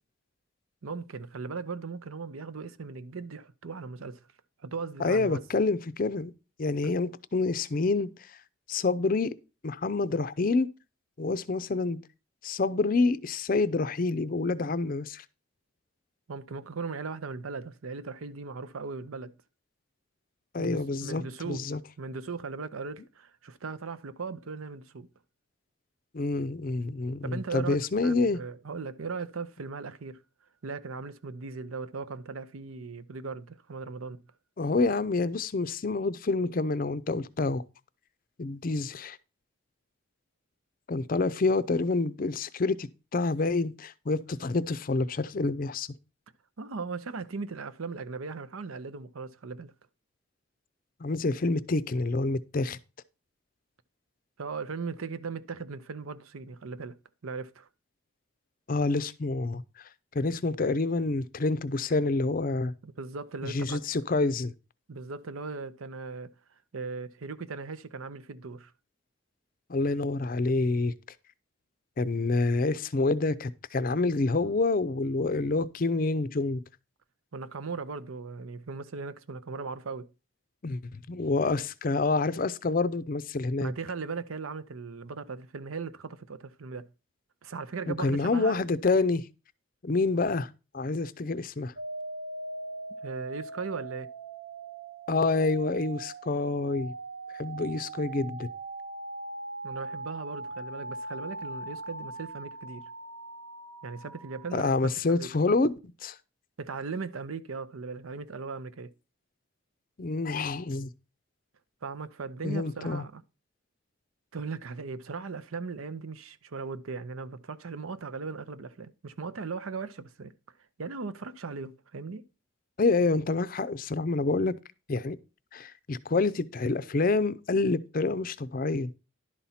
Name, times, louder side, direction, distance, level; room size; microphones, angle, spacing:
voice 1, 0.8-4.2 4.6-5.4 6.8-6.9 16.3-19.3 20.6-21.6 22.0-25.1 27.2-27.8 28.0-30.2 30.6-34.2 46.6-49.7 54.4-57.0 57.2-57.7 62.8-63.8 64.9-66.3 66.7-68.7 77.3-80.1 83.6-86.9 87.4-88.5 93.0-94.1 99.6-102.9 103.8-105.3 106.6-108.9 111.8-113.2 114.3-120.3 120.8-122.2, right 4 dB, 85° right, 0.7 m, -38 dB
voice 2, 5.0-6.3 6.6-8.1 8.7-9.3 9.6-10.7 11.2-12.0 12.4-15.2 20.5-21.8 26.1-28.4 34.6-37.6 38.4-39.2 40.9-45.9 51.0-52.8 58.7-59.6 60.1-62.7 63.4-64.5 69.7-70.9 72.0-76.6 80.6-83.7 88.0-89.2 89.8-91.7 95.1-96.9 97.3-98.5 104.5-105.7 106.0-106.2 110.0-110.9 112.4-113.1 122.8-124.5 124.9-125.2 125.5-128.9, left 3 dB, 45° left, 0.5 m, -27 dB
sound 1, 91.8-104.7, right 2 dB, 55° right, 0.9 m, -40 dB
11.0 x 4.2 x 5.7 m
head